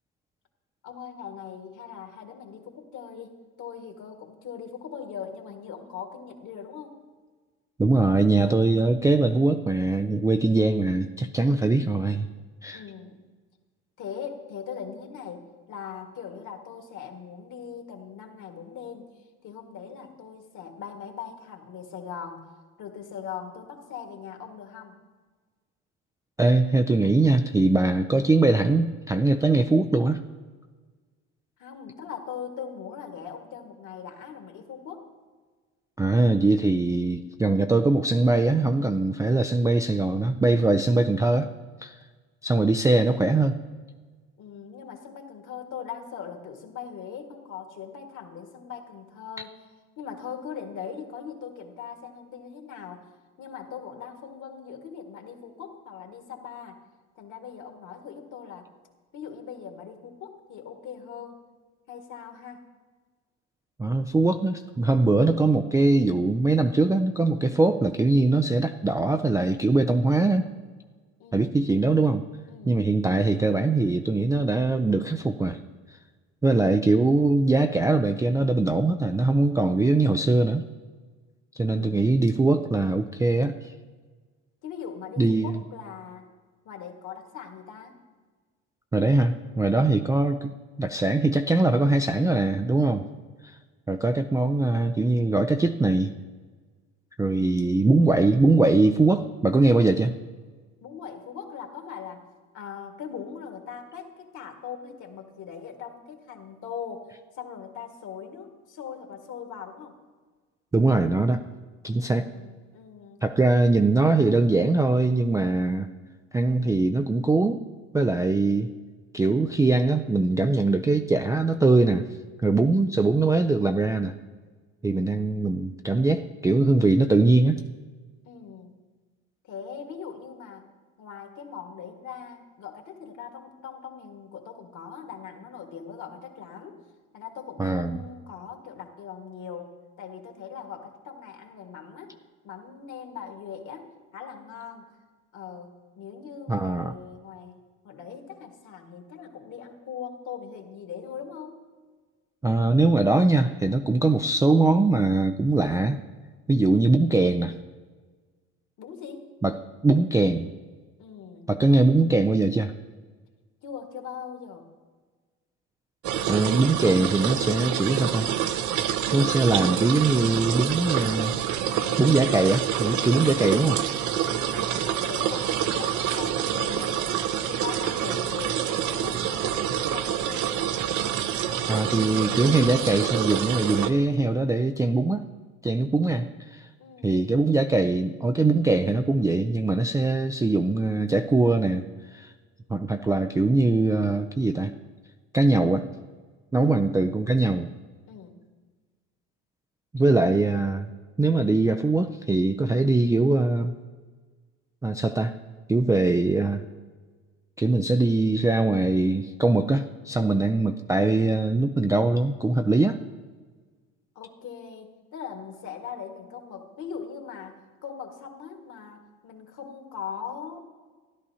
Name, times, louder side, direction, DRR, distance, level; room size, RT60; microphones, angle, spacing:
voice 1, 0.8-7.0 12.7-13.3 14.0-22.4 22.8-25.0 31.6-35.1 44.4-49.6 50.0-53.1 53.4-56.8 57.2-58.7 59.1-61.4 61.9-62.6 71.2-71.6 72.5-72.7 81.7-82.2 84.6-86.3 86.7-88.0 100.8-102.3 102.5-110.0 111.9-113.2 128.3-128.8 129.4-136.8 137.1-142.2 142.4-144.9 145.3-151.6 158.8-159.3 161.0-161.5 163.6-164.7 174.5-177.2 177.5-180.5 186.8-187.3 196.6-197.0 198.1-198.4 210.2-210.4 214.2-220.6, left 7 dB, 55° left, 3 dB, 1.8 m, -40 dB
voice 2, 7.8-12.3 12.6-12.8 26.4-30.2 36.0-41.5 41.8-41.9 42.4-43.6 63.8-70.5 71.3-72.2 72.7-75.6 76.4-80.6 81.6-83.6 85.2-85.6 88.9-90.5 90.8-93.1 93.9-96.1 97.2-100.1 110.7-111.4 111.8-112.3 113.2-115.9 116.3-117.6 117.9-118.7 119.1-122.1 122.4-124.1 124.8-127.6 137.6-138.0 146.5-146.9 152.4-156.0 156.5-157.6 159.4-159.6 159.8-160.5 161.5-162.7 166.3-168.3 169.1-171.3 172.0-173.8 181.7-185.2 185.6-186.7 187.0-191.9 192.1-192.3 192.7-194.7 195.3-195.9 196.5-197.7 199.9-200.9 201.2-203.7 204.8-205.3 205.7-206.6 207.6-213.0, right 2 dB, 10° right, 4 dB, 0.3 m, -22 dB
sound 1, 166.0-183.9, right 10 dB, 55° right, 0.7 m, -27 dB
16.0 x 11.0 x 2.8 m, 1.4 s
hypercardioid pair, 75°, 36 cm